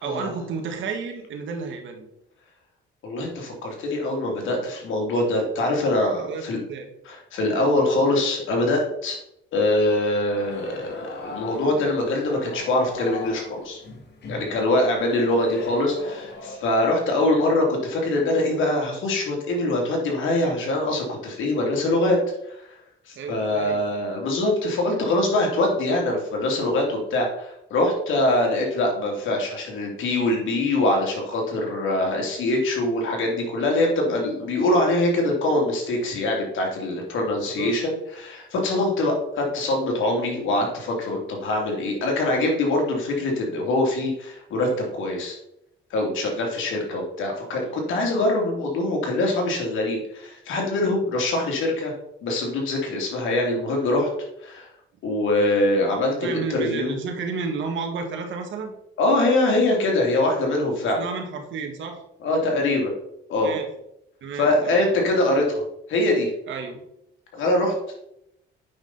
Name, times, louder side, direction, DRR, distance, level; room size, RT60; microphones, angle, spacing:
voice 1, 0.0-2.1 6.2-6.9 23.1-23.8 37.3-37.8 56.2-58.7 60.9-62.0 63.4-63.7 64.2-64.9 66.5-66.9, right 5 dB, 70° right, 4 dB, 1.7 m, -32 dB
voice 2, 3.0-6.6 7.0-9.2 9.5-13.8 14.3-22.2 22.5-22.6 23.1-45.4 45.9-51.9 52.2-54.1 54.4-54.7 55.0-56.9 59.0-61.0 62.2-62.9 63.3-63.5 64.3-65.6 65.9-66.3 67.3-67.7, left 1 dB, 80° left, 0 dB, 2.5 m, -23 dB
sound 1, 10.3-16.6, left 3 dB, 60° left, 1.9 m, -38 dB
8.7 x 5.6 x 4.0 m, 0.80 s
cardioid pair, 90°, 20 cm